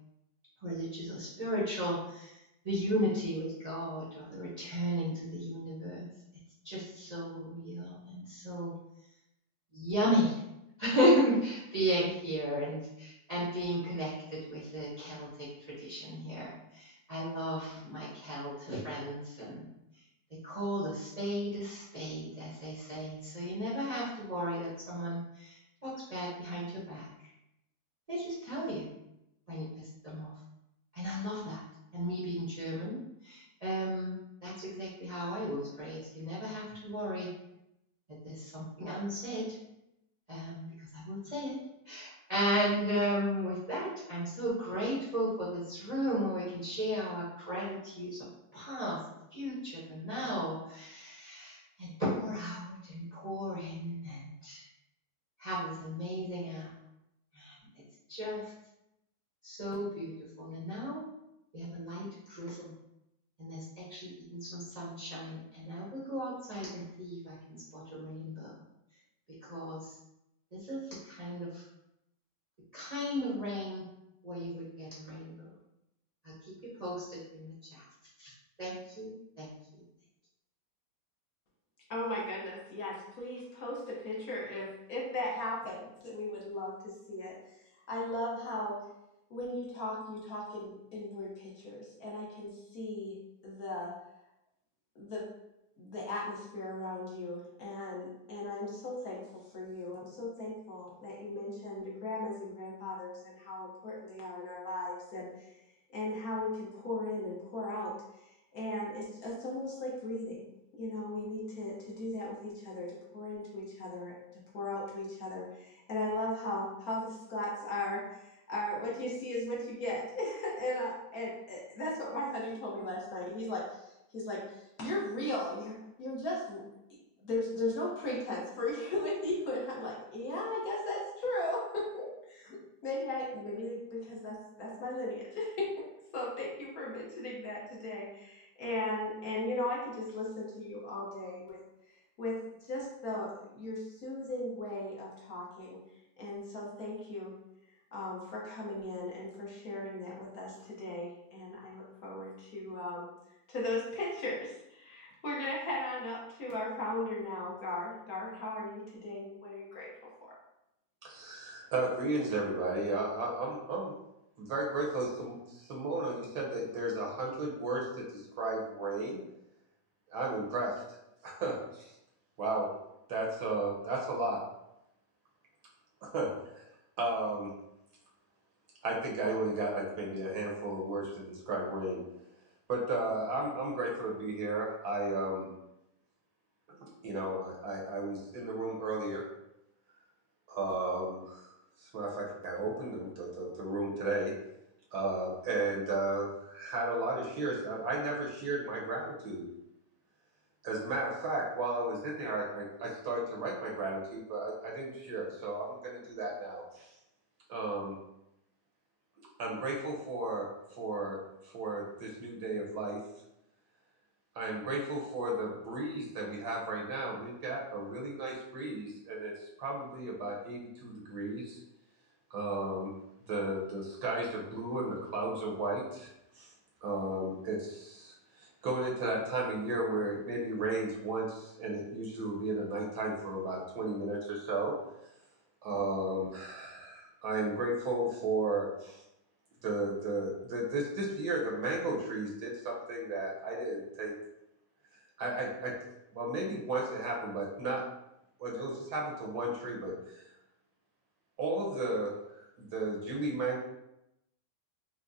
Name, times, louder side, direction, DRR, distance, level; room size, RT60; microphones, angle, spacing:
voice 1, 0.6-2.4 2.6-6.1 6.6-8.7 9.7-10.4 10.8-15.5 15.8-19.6 20.4-27.3 28.1-28.9 29.5-30.3 30.9-31.6 31.9-37.3 38.2-39.6 40.3-40.7 40.9-41.5 41.9-48.2 48.5-49.0 49.3-54.7 55.4-56.7 57.3-57.6 58.1-58.5 59.4-60.1 60.4-61.0 61.5-62.7 63.4-67.4 67.7-68.5 69.5-69.9 70.5-71.6 72.7-73.8 74.2-75.5 76.2-77.8 78.2-78.3 78.6-79.5, equal, 35° right, -8 dB, 0.6 m, -35 dB
voice 2, 81.9-87.4 87.9-88.8 89.3-93.1 93.4-93.9 94.9-95.2 95.8-105.3 105.9-107.9 108.2-110.5 110.7-123.8 124.1-126.6 126.9-135.8 136.1-141.6 142.2-142.4 142.7-145.8 146.2-147.3 147.9-153.0 153.5-159.9, left 1 dB, 65° left, -4 dB, 1.3 m, -37 dB
voice 3, 161.0-163.9 164.4-169.2 170.1-170.8 171.2-171.9 172.4-172.7 173.1-174.4 176.0-176.7 177.0-177.5 178.8-182.0 182.7-185.5 186.7-189.2 190.5-191.5 191.8-194.3 194.9-199.5 200.6-206.9 207.5-208.0 209.4-210.5 210.8-213.0 214.3-219.3 219.6-221.6 222.3-222.9 223.3-226.1 226.3-226.5 226.8-228.1 228.4-234.7 235.6-239.0 239.6-244.2 245.2-245.7 246.1-247.8 248.4-250.2 251.4-253.6, right 2 dB, 75° right, -3 dB, 1.4 m, -34 dB
4.7 x 2.1 x 2.5 m, 0.85 s
omnidirectional pair, 1.8 m